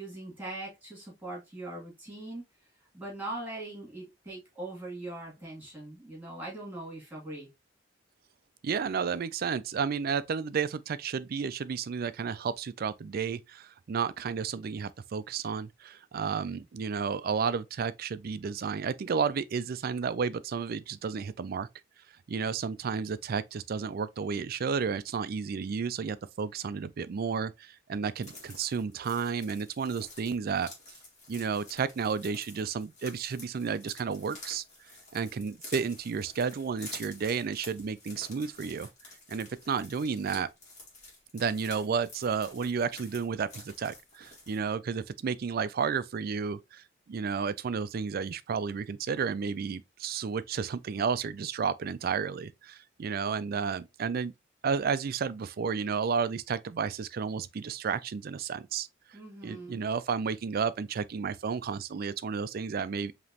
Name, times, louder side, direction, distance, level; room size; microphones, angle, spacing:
voice 1, 0.0-2.4 2.9-7.5 59.1-59.8, right 2 dB, 10° right, 2.4 m, -41 dB
voice 2, 8.6-21.7 22.3-30.7 31.3-34.6 35.1-38.9 39.3-40.5 41.3-54.3 54.6-58.9 59.4-63.1, right 6 dB, 50° right, 0.4 m, -32 dB
sound 1, 28.2-44.7, left 2 dB, 40° left, 2.1 m, -49 dB
5.1 x 2.9 x 2.8 m
head